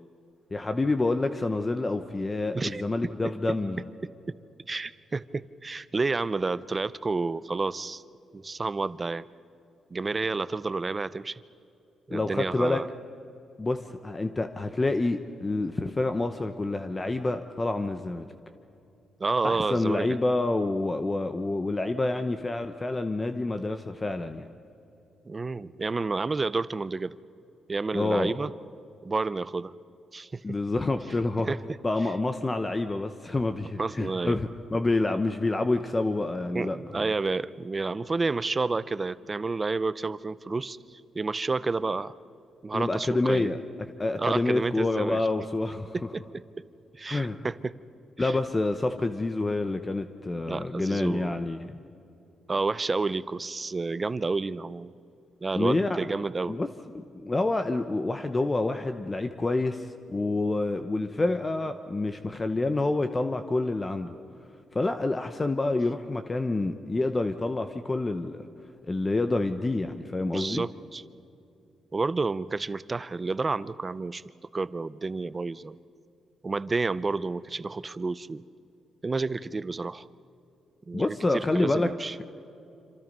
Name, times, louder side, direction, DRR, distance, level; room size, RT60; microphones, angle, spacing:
voice 1, 0.5-3.9 12.1-12.8 13.6-18.3 19.4-24.5 27.9-28.4 30.4-31.5 31.8-37.1 42.7-43.6 44.0-45.9 47.1-47.4 48.2-51.8 55.5-56.0 56.5-56.7 56.9-64.2 64.7-68.4 68.9-70.6 80.9-81.9, left 2 dB, 20° left, 8 dB, 0.9 m, -28 dB
voice 2, 4.0-4.4 4.7-8.0 8.3-9.3 9.9-11.4 12.1-12.9 19.2-20.2 25.3-27.2 27.7-28.5 29.0-29.7 30.1-30.4 31.4-31.8 33.8-34.4 36.5-42.1 42.6-43.5 44.2-45.2 45.9-46.2 46.9-47.7 48.2-48.4 50.4-51.4 52.5-54.9 55.4-56.6 70.3-71.0 71.9-74.2 74.5-75.8 76.4-78.4 79.0-80.0 80.9-82.2, right 3 dB, 25° right, 16 dB, 0.6 m, -30 dB
27.0 x 26.5 x 5.4 m, 2.7 s
cardioid pair, 130°, 0 cm